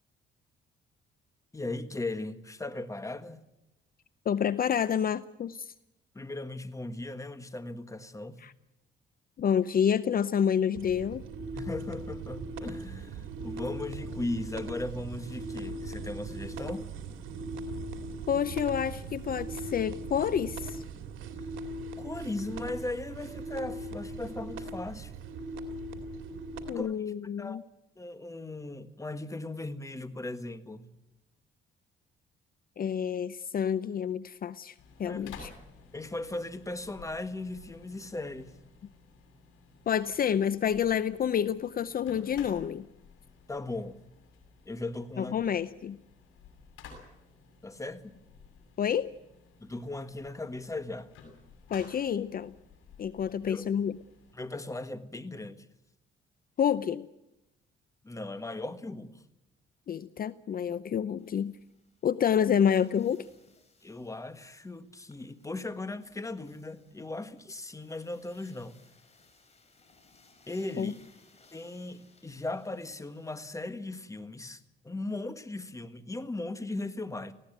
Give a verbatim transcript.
E aí, Kelly, está preparada? Estou preparada, Marcos. Primeiramente, bom dia, né? Onde está minha educação? Bom dia que nossa mãe nos deu. Vamos de quiz. Agora vamos de quê? Você tem uma sugestão? Poxa, eu acho que pode ser cores. Cores, mas aí vai ficar, acho que vai ficar muito fácil. Como é que a gente vai dar Hum, um- um- uma dica de um vermelho, por exemplo? é, sangue é muito fácil, realmente. A gente pode fazer de personagens de filmes e séries. Pode ser, mas pegue leve comigo porque eu sou ruim de nome. Tá bom. Eu já tô com um Então na cabeça, comece. tá certo? Oi? Eu tô com um aqui na cabeça já. Pode ir, então. Enquanto eu penso Meu, no meu. meu personagem é bem grande. Hulk. Não, é maior que o Hulk. Eita, maior que o Hulk. O Thanos é maior que o Hulk? Eu acho que. Poxa, agora eu fiquei na dúvida. Eu acho que sim, mas não Thanos não. Ele Ou- tem. Já apareceu numa série de filmes, um monte de filme e um monte de refilmagem.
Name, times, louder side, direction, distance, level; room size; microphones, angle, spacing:
voice 1, 1.5-3.4 6.1-8.4 11.5-16.9 22.0-25.1 26.7-26.9 27.4-27.6 28.0-30.9 35.0-35.3 35.9-38.5 43.5-44.0 44.7-45.3 47.6-48.2 49.6-51.1 53.3-53.7 54.3-55.7 58.0-59.2 63.8-68.7 70.5-70.9 71.5-77.3, left 2 dB, 15° left, 1.5 m, -38 dB
voice 2, 4.3-5.7 8.4-8.5 9.4-11.2 18.3-20.8 26.7-27.6 32.8-34.7 35.0-35.5 39.9-42.9 45.2-46.0 48.8-49.1 51.7-52.5 53.0-54.0 56.6-57.1 59.9-61.5 62.0-63.3 70.8-70.9, left 8 dB, 50° left, 0.6 m, -28 dB
sound 1, 10.7-26.7, right 2 dB, 85° right, 2.3 m, -39 dB
sound 2, 34.8-54.3, left 5 dB, 90° left, 7.2 m, -54 dB
sound 3, 61.2-73.3, left 3 dB, 30° left, 5.5 m, -64 dB
19.0 x 16.0 x 9.0 m
cardioid pair, 90°, 20 cm